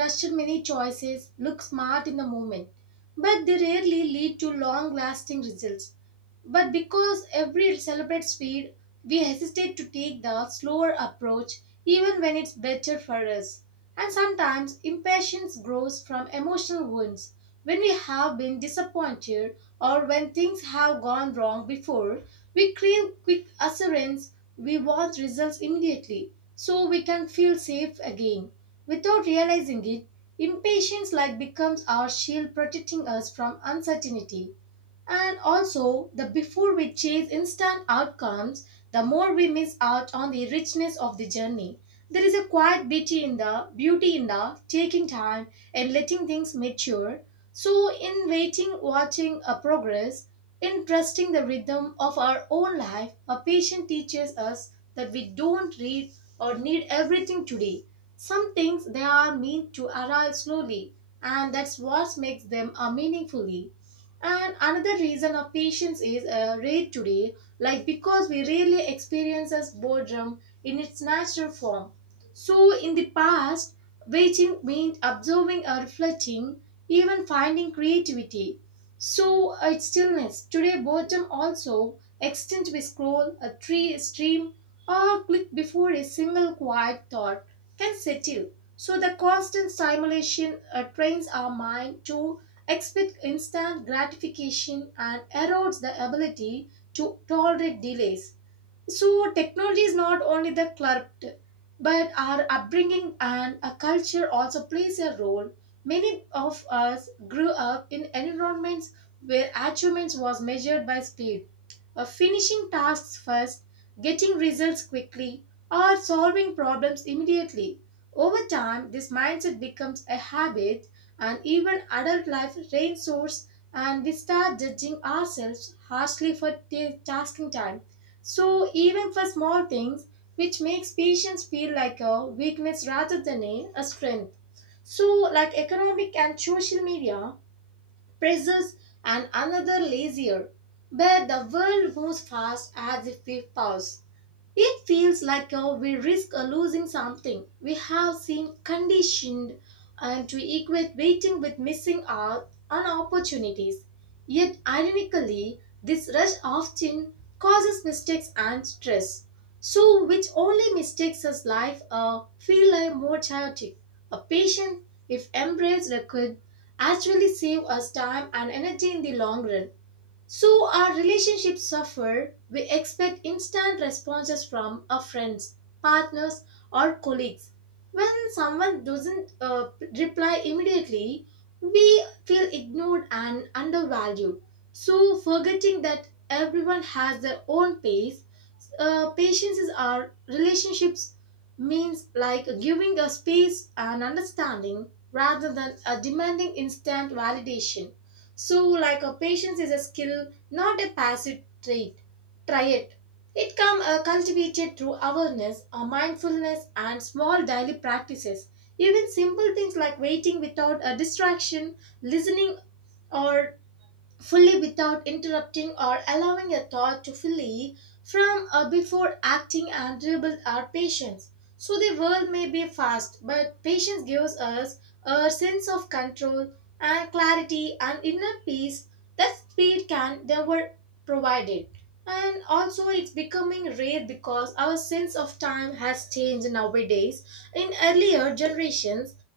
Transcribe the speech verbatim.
Trusted many choices, look smart in the moment, but they rarely lead to long lasting results. But because every celebrates speed, we hesitate to take the slower approach even when it's better for us. And sometimes impatience grows from emotional wounds. When we have been disappointed or when things have gone wrong before, we crave quick assurance, we want results immediately so we can feel safe again. Without realizing it, impatience like becomes our shield protecting us from uncertainty. And also, the before we chase instant outcomes, the more we miss out on the richness of the journey. There is a quiet beauty in the beauty in the taking time and letting things mature. So, in waiting, watching a progress, in trusting the rhythm of our own life, a patient teaches us that we don't read or need everything today. Some things they are meant to arrive slowly, and that's what makes them a meaningfully. And another reason of patience is uh, rare today, like because we rarely experiences boredom in its natural form. So in the past, waiting meant observing or reflecting, even finding creativity. So uh, it's stillness. Today boredom also extends we scroll, a tree stream, or click before a single quiet thought can settle. So the constant stimulation uh, trains our mind to expect instant gratification and erodes the ability to tolerate delays. So technology is not only the corrupt, but our upbringing and a culture also plays a role. Many of us grew up in environments where achievements was measured by speed, uh, finishing tasks first, getting results quickly, or solving problems immediately. Over time, this mindset becomes a habit, and even adult life reinforces, and we start judging ourselves harshly for ta- tasking time. So, even for small things, which makes patience feel like a weakness rather than a, a strength. So, like economic and social media, pressures and another lazier. But the world moves fast as if we pause. It feels like uh, we risk uh, losing something. We have seen conditioned and to equate waiting with missing out on opportunities. Yet, ironically, this rush often causes mistakes and stress. So, which only mistakes us life uh, feel like more chaotic. A patient, if embraced, could actually save us time and energy in the long run. So our relationships suffer. We expect instant responses from our friends, partners, or colleagues. When someone doesn't uh, reply immediately, we feel ignored and undervalued. So forgetting that everyone has their own pace, uh, patience is our relationships means like giving a space and understanding rather than a demanding instant validation. So, like a patience is a skill, not a passive trait. Try it. It come uh, cultivated through awareness, uh, mindfulness, and small daily practices. Even simple things like waiting without a distraction, listening, or fully without interrupting or allowing a thought to fully from uh, before acting and rebuild our patience. So the world may be fast, but patience gives us a sense of control and clarity and inner peace that speed can never provide it. And also it's becoming rare because our sense of time has changed nowadays. In earlier generations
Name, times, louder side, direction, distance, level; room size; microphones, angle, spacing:
voice 1, 0.0-2.7 3.2-5.9 6.4-8.7 9.0-11.6 11.9-13.6 14.0-17.3 17.6-19.5 19.8-22.2 22.5-24.3 24.6-26.2 26.6-28.5 28.9-30.0 30.4-34.5 35.1-38.6 38.9-41.7 42.1-45.4 45.7-47.2 47.5-50.2 50.6-54.6 55.0-56.1 56.4-57.8 58.2-60.9 61.2-63.7 64.2-67.3 67.6-70.4 70.6-71.9 72.4-73.7 74.1-76.5 76.9-78.5 79.0-81.9 82.2-84.5 84.9-87.4 87.8-88.5 88.8-92.4 92.7-96.6 96.9-98.3 98.9-101.3 101.8-105.5 105.8-108.9 109.2-111.4 112.0-113.5 114.0-115.4 115.7-117.7 118.1-120.8 121.2-123.4 123.7-127.8 128.2-130.0 130.4-134.3 134.9-137.3 138.2-138.7 139.0-140.5 140.9-144.0 144.6-149.5 150.0-152.4 152.7-153.7 154.3-155.5 155.8-157.1 157.4-159.2 159.6-163.7 164.1-164.8 165.1-166.3 166.8-169.7 170.3-175.5 175.8-176.4 176.7-177.3 177.9-181.2 181.6-184.3 184.7-186.0 186.3-188.2 188.7-191.1 191.6-194.9 195.1-197.9 198.4-201.4 201.6-201.9 202.5-202.8 203.3-208.4 208.8-211.7 212.0-212.6 213.1-213.5 214.2-217.7 218.1-221.2 221.6-224.7 225.0-226.5 226.8-228.8 229.2-230.7 231.1-231.6 232.1-239.1, right 5 dB, 55° right, 1.0 m, -25 dB
7.0 x 2.9 x 2.2 m
figure-of-eight pair, 85°, 5 cm